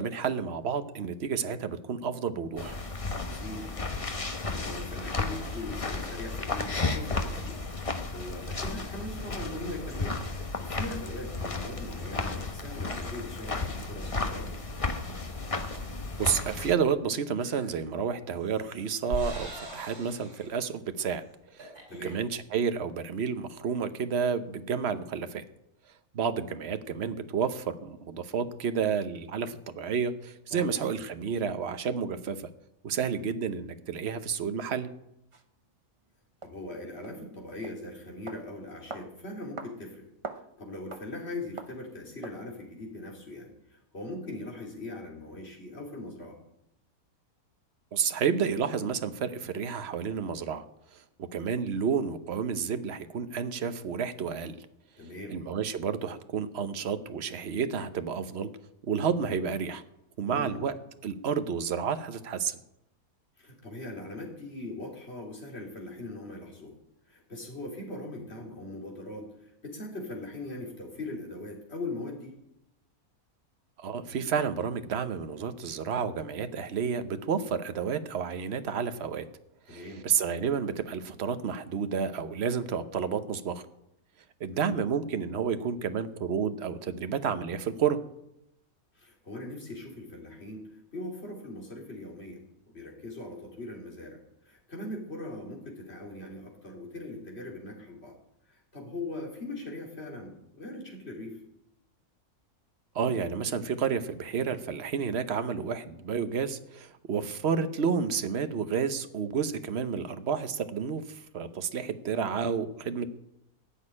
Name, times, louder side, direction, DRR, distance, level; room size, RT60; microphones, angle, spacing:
voice 1, 0.0-2.8 16.2-21.2 21.5-21.7 22.0-25.4 26.1-32.5 32.8-34.9 47.9-50.6 50.9-54.6 55.3-58.5 58.8-59.8 60.2-60.7 61.0-62.6 73.8-79.2 79.7-83.6 84.4-88.0 102.9-113.1, right 6 dB, 50° right, 11 dB, 1.0 m, -30 dB
sound 1, 2.6-16.7, left 3 dB, 25° left, 1.0 m, -33 dB
voice 2, 3.2-3.7 4.2-14.5 21.9-22.2 30.5-30.7 36.4-40.1 40.6-46.4 55.0-55.4 60.2-60.7 63.4-66.8 67.1-72.3 79.7-80.1 84.5-84.8 88.9-98.2 98.5-101.4, left 2 dB, 40° left, 0 dB, 3.6 m, -41 dB
sound 2, 17.4-17.8 18.4-20.6 21.0-21.1 21.4-22.1, right 2 dB, 85° right, 4.7 m, -40 dB
sound 3, 35.3-35.4 36.4-36.5 37.0-37.2 37.6-37.8 38.3-38.4 38.9-39.1 39.6-39.7 40.0-40.5 40.9-41.1 41.6-41.8 42.2-42.4, right 4 dB, 30° right, 0.7 m, -41 dB
15.5 x 6.5 x 9.7 m, 0.83 s
omnidirectional pair, 1.6 m